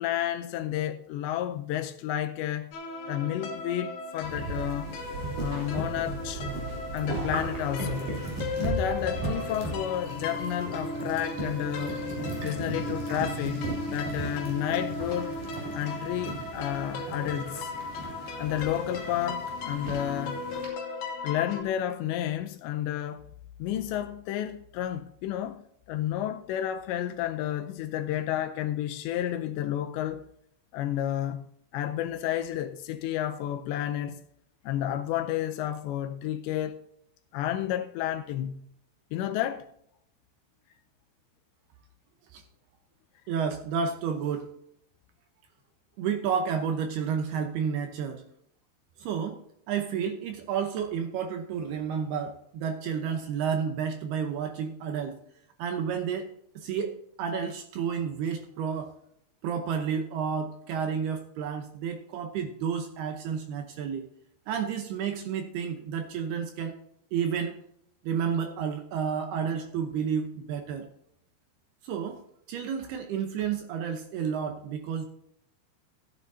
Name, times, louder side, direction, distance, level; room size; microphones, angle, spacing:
voice 1, 0.0-2.7 3.1-4.9 5.4-6.5 6.9-8.2 8.6-12.0 12.4-15.4 15.7-17.7 18.4-20.4 21.2-23.3 23.6-25.6 25.9-30.2 30.7-31.4 31.7-34.2 34.6-36.8 37.3-38.6 39.1-39.6, left 11 dB, 80° left, 2.7 m, -31 dB
sound 1, 2.7-21.6, left 3 dB, 60° left, 2.6 m, -36 dB
sound 2, 4.2-20.7, right 2 dB, 45° right, 4.2 m, -36 dB
voice 2, 43.3-44.5 46.0-48.2 49.0-49.4 49.7-55.2 55.6-56.3 56.6-58.9 59.4-64.1 64.5-66.8 67.1-67.6 68.0-70.9 71.8-72.2 72.5-75.1, right 7 dB, 75° right, 2.5 m, -31 dB
15.0 x 9.9 x 2.8 m
omnidirectional pair, 5.4 m